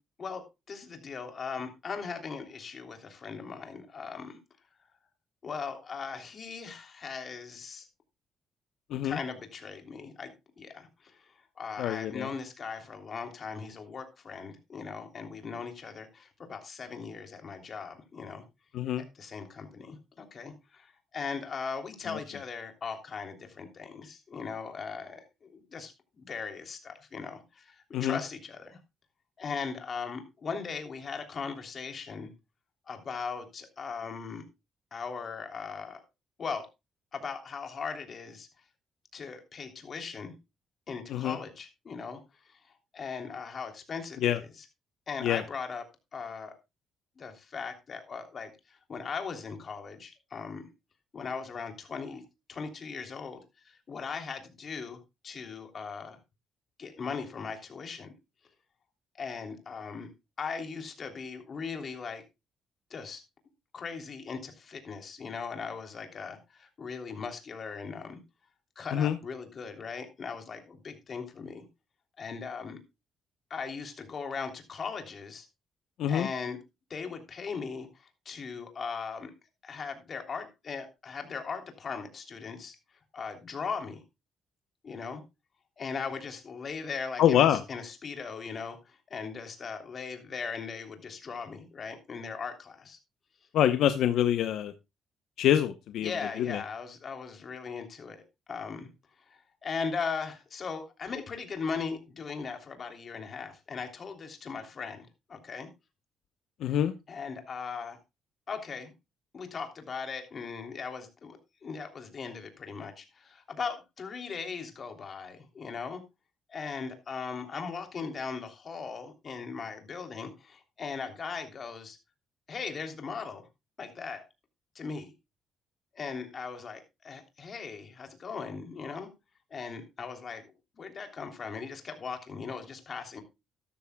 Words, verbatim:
Well, this is the deal. Um, I'm having an issue with a friend of mine. Um, well, uh, he has Mhm. kind of betrayed me. I yeah. Uh, Sorry to hear I've that. known this guy for a long time. He's a work friend, you know, and we've known each other for about seven years at my job, you know, at Mhm. the same company. Okay. And uh, we tell each Gotcha. other all kind of different things, you know, uh, just various stuff, you know. We Mhm. trust each other. And um, one day we had a conversation about um, our, uh, well, about how hard it is to pay tuition into Mhm. college, you know, and uh, how expensive it Yeah. is. And I Yeah. brought up uh, the fact that, uh, like, when I was in college, um, when I was around twenty, twenty-two years old, what I had to do to uh, get money for my tuition. And um, I used to be really like just crazy into fitness, you know, and I was like a really muscular and um, cut up Mhm. really good, right? And that was like a big thing for me. And um, I used to go around to colleges Mhm. and they would pay me to um, have their art uh, have their art department students uh, draw me, you know? And I would just lay there like Oh, in a s wow. in a Speedo, you know, and just, uh, lay there and they would just draw me, right, in their art class. Wow, you must have been really, uh, chiseled to be able to Yeah, do that. yeah, I was I was really into it. Um, and, uh, so I made pretty good money doing that for about a year and a half, and I told this to my friend, okay? Mhm. And, uh, okay, we talked about it, and that was that was the end of it pretty much. About three days go by, you know, and, um, I'm walking down the hall in my building, and a guy goes, "Hey, there's the model," like that, to me. And I was like, "Eh, hey, how's it going?" You know? And I was like, "Where'd that come from?" And he just kept walking, you know, it was just passing.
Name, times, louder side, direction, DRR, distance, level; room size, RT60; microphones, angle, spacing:
voice 1, 0.2-4.4 5.4-7.9 9.0-18.4 19.1-28.8 29.4-32.3 32.9-34.4 34.9-36.0 36.4-36.7 37.1-38.5 39.1-40.3 40.9-42.2 42.5-44.7 45.1-45.8 46.1-46.5 47.2-50.7 51.1-52.2 52.5-56.2 56.8-58.1 59.2-60.1 60.4-62.2 62.9-63.2 63.7-68.2 68.7-71.6 72.2-72.8 73.5-75.5 76.1-76.6 76.9-79.3 79.6-82.8 83.1-84.0 84.8-85.2 85.8-93.0 96.0-98.2 98.5-98.9 99.3-105.7 106.6-108.0 108.5-108.9 109.3-116.0 116.5-122.0 122.5-123.5 123.8-124.2 124.7-125.1 125.9-129.1 129.5-133.2, left 5 dB, 45° left, 6 dB, 3.2 m, -39 dB
voice 2, 11.8-12.3 18.7-19.0 27.9-28.2 41.1-41.4 44.2-44.4 45.2-45.4 68.9-69.2 76.0-76.3 87.2-87.6 93.5-94.7 95.4-96.1 96.4-96.6 106.6-106.9, left 10 dB, 80° left, 10 dB, 0.9 m, -25 dB
13.0 x 13.0 x 2.3 m, 0.24 s
cardioid pair, 105°, 0 cm